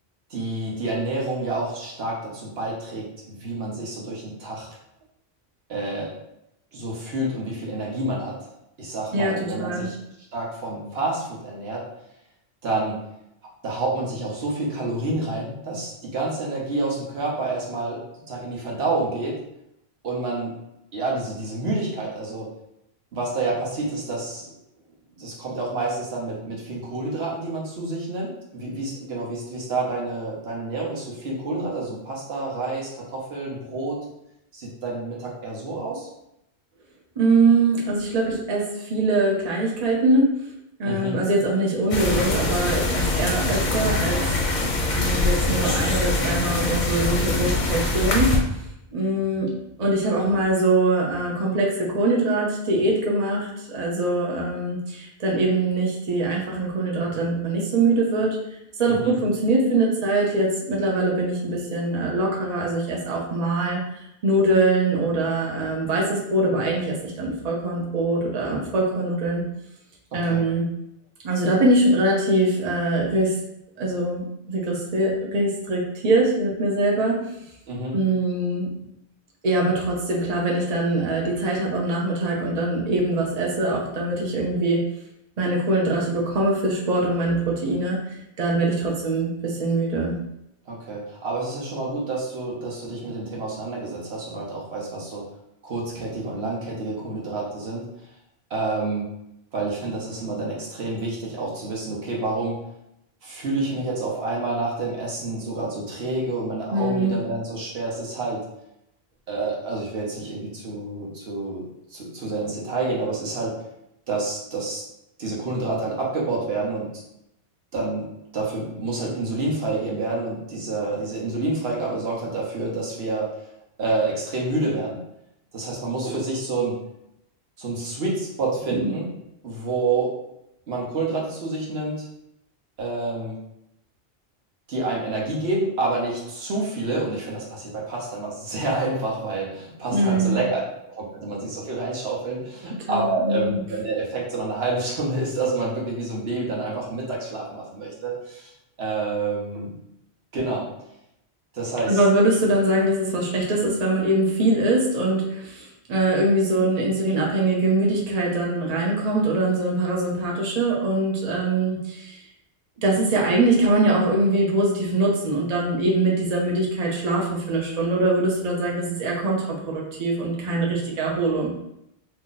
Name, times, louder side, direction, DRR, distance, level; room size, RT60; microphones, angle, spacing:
voice 1, 0.3-4.7 5.7-6.1 6.7-8.3 8.8-10.0 10.3-11.8 12.6-13.0 13.6-18.0 18.3-19.3 20.0-20.5 20.9-22.5 23.1-24.5 25.2-34.0 34.5-36.1 40.8-41.2 58.9-59.1 70.1-70.5 77.7-77.9 90.7-95.2 95.6-97.8 98.5-99.1 99.5-102.6 103.2-108.4 109.3-113.5 114.1-114.8 115.2-117.0 117.7-118.1 118.3-123.3 123.8-125.0 125.5-126.8 127.6-129.1 129.4-130.1 130.7-132.1 132.8-133.4 134.7-140.6 140.9-148.5 148.8-149.7 150.3-150.7 151.5-152.0, right 2 dB, 75° right, -3 dB, 1.1 m, -28 dB
voice 2, 9.1-9.9 37.2-40.3 40.8-44.2 45.0-49.5 49.8-58.4 58.8-69.4 70.1-70.6 71.2-73.4 73.8-77.2 77.9-78.7 79.4-84.8 85.4-88.0 88.4-90.2 106.7-107.2 128.7-128.9 139.9-140.4 142.8-143.6 151.9-162.2 162.8-171.5, right 2 dB, 45° right, -2 dB, 0.7 m, -23 dB
sound 1, 41.9-48.4, left 2 dB, 50° left, 0.7 m, -23 dB
2.9 x 2.6 x 3.8 m, 0.82 s
omnidirectional pair, 1.1 m